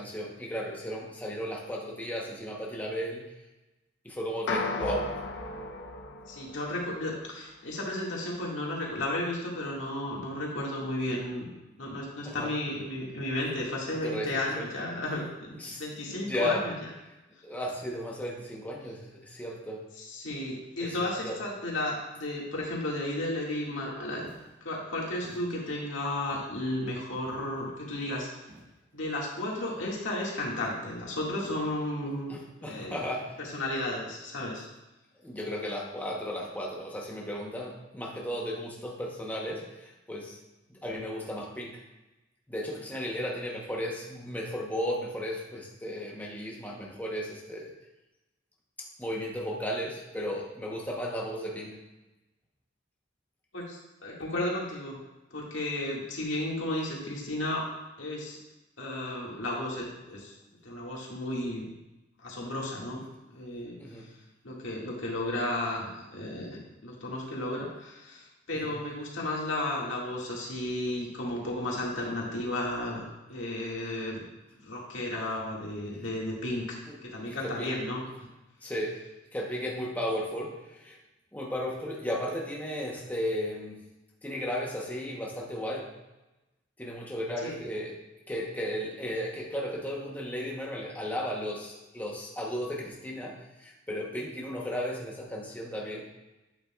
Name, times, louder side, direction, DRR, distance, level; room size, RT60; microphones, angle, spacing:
voice 1, 0.0-3.3 4.0-5.2 12.3-12.5 13.9-14.7 15.6-15.8 16.1-16.7 17.4-19.9 20.8-21.4 32.3-33.4 35.2-40.4 40.7-41.8 42.5-47.7 49.0-51.8 63.8-64.1 68.6-68.8 76.9-77.0 77.2-77.7 78.6-79.0 79.3-81.0 81.3-83.8 84.2-85.9 86.8-88.0 88.3-96.1, equal, 10° left, -2 dB, 0.8 m, -35 dB
sound 1, 4.5-7.0, left 2 dB, 65° left, 0.5 m, -34 dB
voice 2, 6.3-11.5 11.8-16.9 20.0-24.2 24.6-28.3 28.9-33.0 33.5-34.7 53.5-55.0 55.3-57.6 58.0-58.4 58.8-60.3 60.6-61.8 62.2-63.0 63.3-63.8 64.4-74.2 74.6-76.8 77.0-78.0 87.4-87.5, left 1 dB, 90° left, -3 dB, 1.9 m, -33 dB
Walk footsteps, 24.2-24.6 25.2-25.5 26.3-26.6 27.3-27.6 28.5-28.8 29.7-30.2 30.6-30.9 31.4-32.0 32.9-33.4, right 1 dB, 45° right, 2.0 m, -51 dB
8.5 x 7.2 x 2.3 m, 1.0 s
head